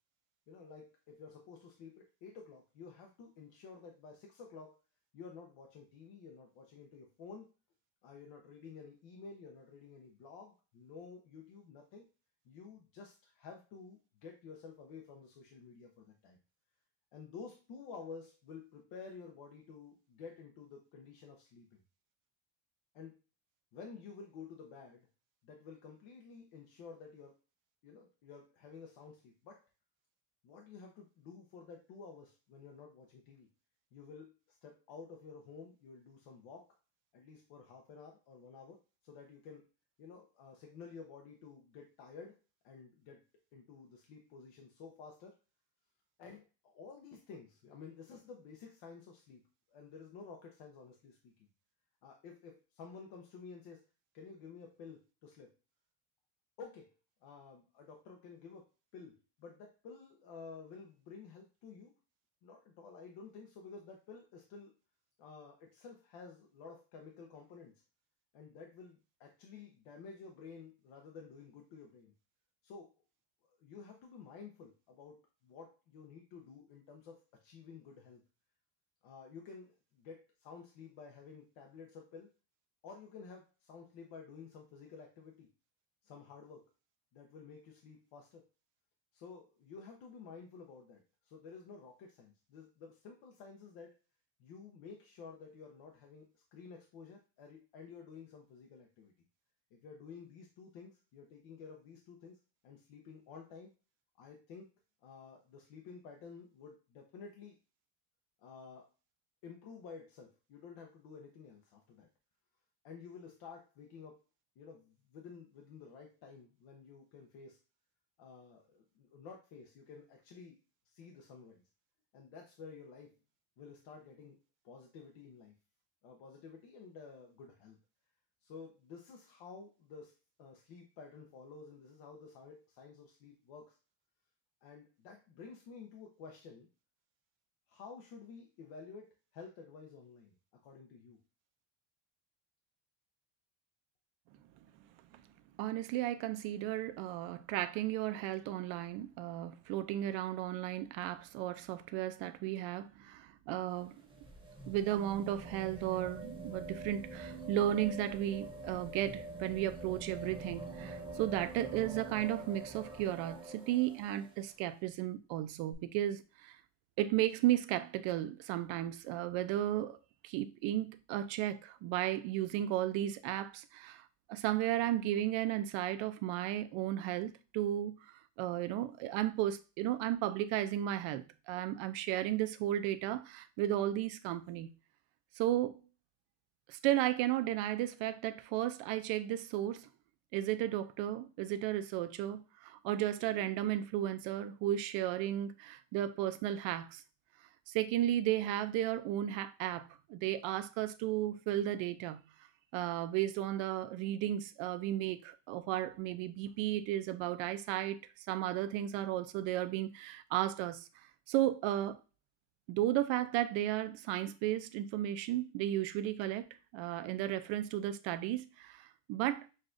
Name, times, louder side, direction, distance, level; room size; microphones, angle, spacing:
voice 1, 0.5-4.8 5.1-7.5 8.0-12.1 12.4-16.4 17.1-21.8 22.9-23.2 23.7-25.1 25.4-27.4 27.8-29.6 30.4-33.5 33.9-36.7 37.1-39.7 40.0-42.4 42.6-43.2 43.5-45.3 46.2-49.4 49.7-51.5 52.0-53.8 54.1-55.5 56.6-56.9 57.2-58.7 58.9-61.9 62.4-64.7 65.2-67.7 68.3-72.1 72.6-72.9 73.5-78.2 79.0-82.3 82.8-85.5 86.0-86.7 87.1-88.5 89.1-94.0 94.4-99.1 99.7-102.4 102.6-103.7 104.2-104.7 105.0-107.6 108.4-108.9 109.4-112.1 112.8-114.2 114.6-117.6 118.2-120.6 120.8-121.6 122.1-123.2 123.6-124.4 124.6-125.6 126.0-127.8 128.4-133.8 134.6-136.7 137.7-140.3 140.6-141.2, left 5 dB, 65° left, 0.8 m, -52 dB
voice 2, 145.6-154.0 154.7-166.6 167.0-170.0 170.2-178.0 178.4-184.7 185.4-185.8 186.7-189.9 190.3-197.0 197.7-202.2 202.7-210.8 211.3-212.0 212.7-216.5 216.7-219.5, right 13 dB, 70° right, 0.6 m, -34 dB
sound 1, 153.5-164.5 165.7-165.8, right 3 dB, 10° right, 0.3 m, -45 dB
6.4 x 2.4 x 2.5 m
cardioid pair, 170°, 49 cm